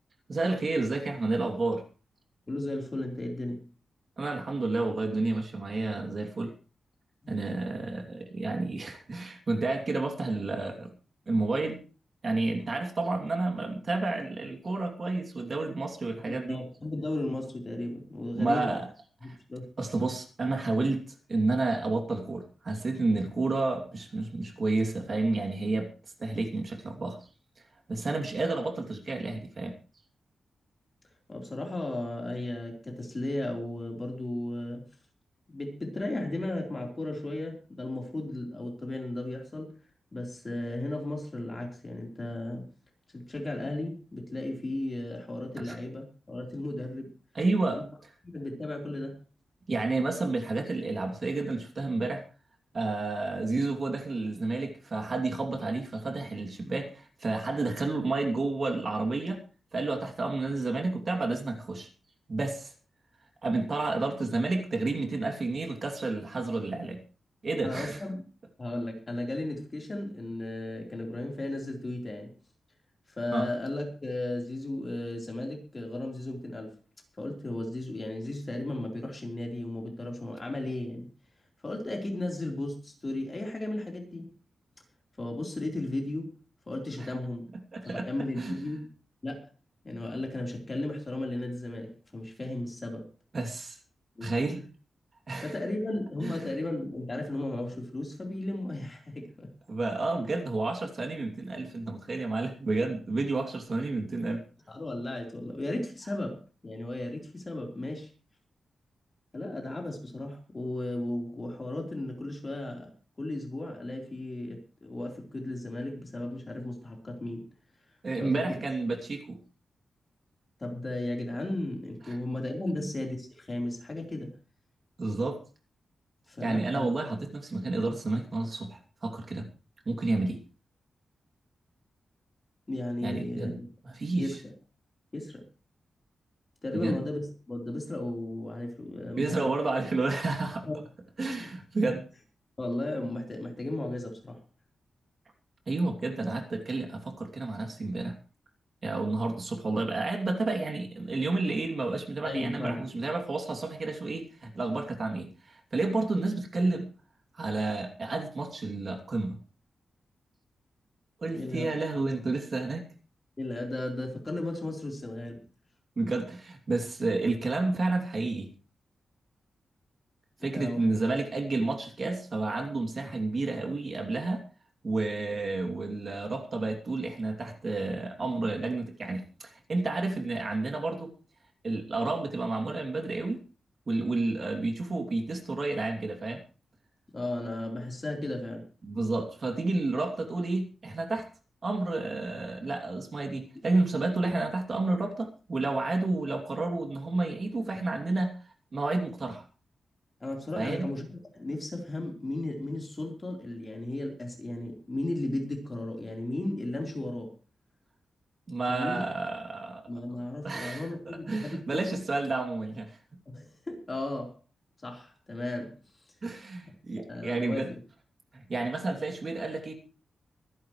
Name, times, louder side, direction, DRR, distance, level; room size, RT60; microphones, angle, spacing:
voice 1, 0.3-1.8 4.2-6.5 7.3-10.9 11.3-11.8 12.2-16.6 18.3-18.9 19.3-19.4 19.8-25.9 26.2-27.2 27.9-29.7 45.6-45.8 47.3-47.8 49.7-52.2 52.7-59.4 59.7-61.9 62.3-62.7 63.4-67.0 67.4-68.0 73.3-73.5 87.0-87.1 87.7-88.1 88.4-88.6 93.3-93.8 94.2-94.6 95.3-95.5 96.2-96.5 99.7-104.4 118.0-119.4 122.0-122.2 122.7-122.9 125.0-125.4 126.4-129.5 129.9-130.4 133.0-133.6 133.8-134.4 136.7-136.9 139.2-140.7 141.2-142.0 145.7-148.2 148.8-156.9 157.3-159.4 161.2-162.8 166.0-168.5 170.4-174.4 174.8-181.1 181.6-183.4 183.9-186.4 188.8-191.3 191.6-198.4 198.7-199.4 200.6-200.9 208.5-209.8 210.4-213.0 216.2-217.7 218.3-219.7, right 3 dB, 35° right, 3 dB, 2.8 m, -30 dB
voice 2, 2.5-3.7 7.2-7.4 16.2-18.8 19.2-19.7 31.3-34.9 35.5-39.7 40.1-42.7 43.1-47.1 47.7-47.8 48.2-49.2 67.6-68.2 68.6-72.3 73.2-76.7 77.2-81.1 81.6-84.3 85.2-86.3 86.7-87.5 87.8-88.9 89.2-89.4 89.8-93.1 94.2-94.3 95.4-99.5 104.7-108.1 109.3-117.5 118.2-118.4 120.6-124.3 126.3-126.9 132.7-133.7 134.2-134.4 135.1-135.4 136.6-139.5 140.6-140.7 141.3-141.5 141.8-141.9 142.6-144.4 152.2-152.8 161.3-161.7 163.4-165.4 170.4-170.9 187.1-188.7 200.2-201.1 201.3-207.3 208.7-209.0 209.9-212.0 213.3-214.4 214.8-215.7 217.0-217.8, left 1 dB, 25° left, 1 dB, 3.9 m, -35 dB
24.5 x 11.0 x 3.2 m, 0.35 s
wide cardioid pair, 160°, 0 cm